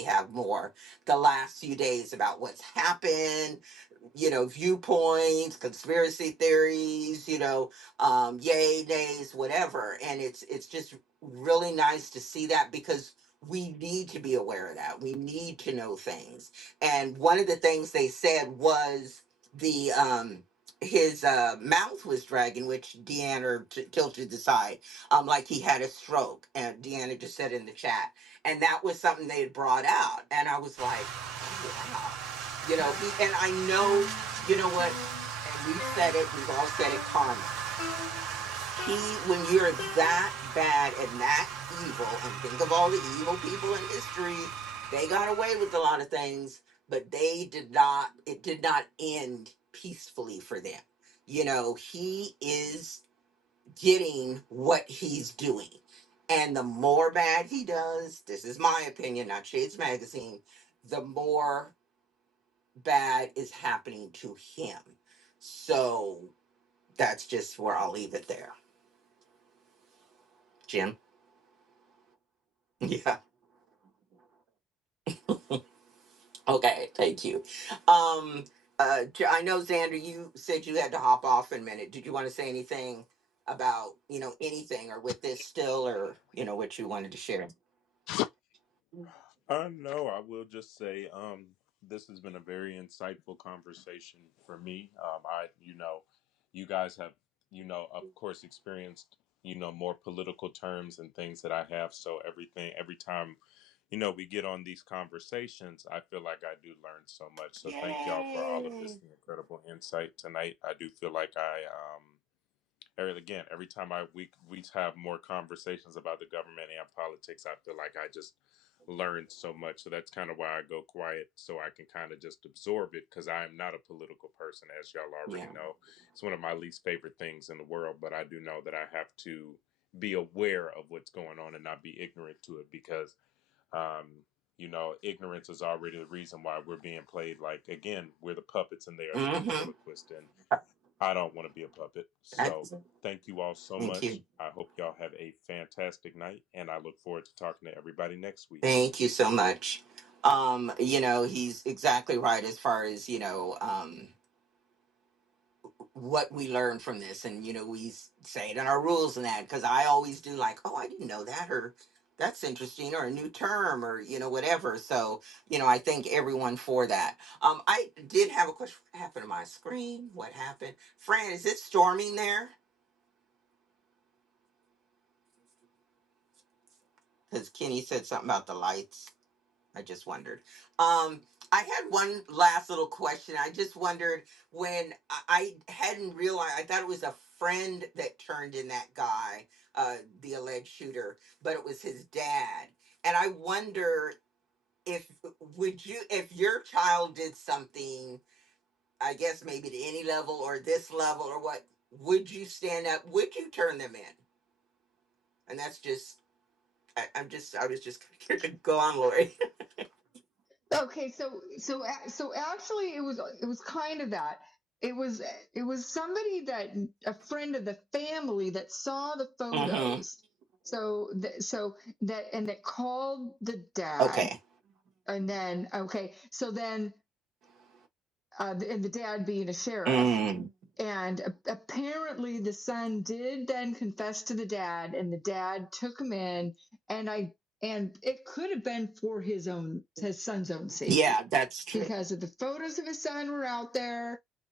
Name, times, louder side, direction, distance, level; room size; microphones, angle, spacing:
voice 1, 0.0-13.1 13.4-19.2 19.5-20.4 20.8-31.1 31.4-32.2 32.6-34.1 34.4-34.9 35.4-37.6 38.7-46.6 46.9-50.8 51.3-53.0 53.8-55.7 55.9-56.0 56.3-60.4 60.8-61.7 62.8-64.8 65.4-66.3 67.0-68.6 70.7-70.9 72.8-73.2 75.3-75.6 76.5-78.5 78.8-83.0 83.5-87.5 88.9-89.1 107.6-109.0 125.3-125.5 139.1-139.7 140.5-140.6 142.4-142.5 143.8-144.2 148.6-149.8 150.2-154.1 156.0-161.7 162.2-170.7 171.0-172.5 177.3-179.1 179.7-181.2 181.5-184.2 184.5-187.1 187.4-189.4 189.7-191.1 191.4-192.7 193.0-194.1 194.9-195.0 195.4-198.2 199.0-201.6 201.9-204.1 205.5-206.1 207.0-208.0 208.3-209.5 209.8-209.9 219.5-220.0 224.0-224.4 229.9-230.5 240.9-241.9, right 4 dB, 50° right, 0.7 m, -30 dB
sound 1, 30.8-45.8, right 7 dB, 85° right, 0.6 m, -37 dB
sound 2, 32.8-33.5 33.8-35.5 35.8-36.4 36.8-37.5 37.8-38.4 38.8-40.5, left 5 dB, 50° left, 0.8 m, -41 dB
voice 2, 89.0-91.5 91.8-96.0 96.5-97.1 97.5-99.0 99.4-112.1 113.0-118.3 118.9-129.6 129.9-133.1 133.7-134.2 134.6-140.3 141.0-142.7 143.0-148.6, left 14 dB, 75° left, 0.3 m, -39 dB
voice 3, 210.7-214.5 214.8-220.1 220.6-224.3 225.1-227.0 228.3-230.1 230.8-236.5 236.9-237.3 237.6-240.9 241.7-244.2, left 1 dB, 5° left, 0.4 m, -35 dB
2.8 x 2.2 x 2.5 m
cardioid pair, 170°, 0 cm